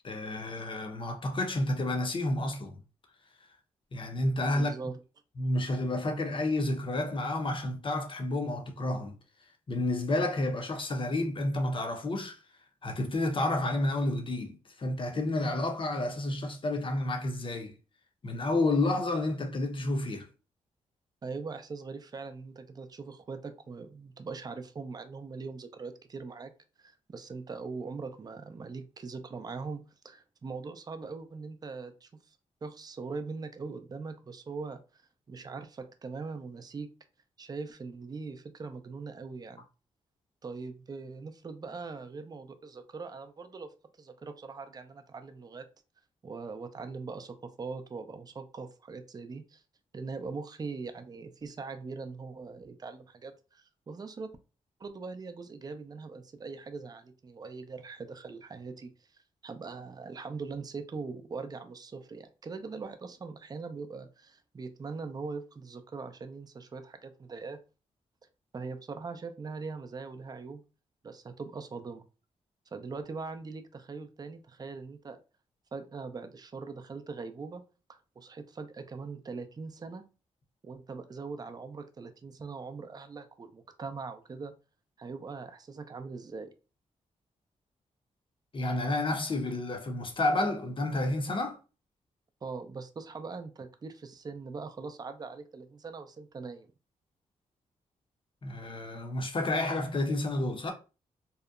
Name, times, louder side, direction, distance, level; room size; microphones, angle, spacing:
voice 1, 0.0-2.8 3.9-4.7 5.4-9.2 9.7-12.4 12.8-17.7 18.2-20.3 88.5-91.6 98.4-100.7, left 2 dB, 40° left, 0.7 m, -30 dB
voice 2, 4.4-5.0 21.2-26.5 26.8-32.4 32.6-35.0 35.3-36.9 37.4-39.6 40.4-45.7 46.2-49.6 49.9-54.3 54.8-59.1 59.4-67.6 68.5-70.6 71.0-72.0 72.7-75.2 75.7-77.6 78.2-80.0 80.6-84.5 85.0-86.5 92.4-96.7, right 4 dB, 30° right, 0.4 m, -41 dB
2.8 x 2.1 x 2.4 m
supercardioid pair, 55°, 13 cm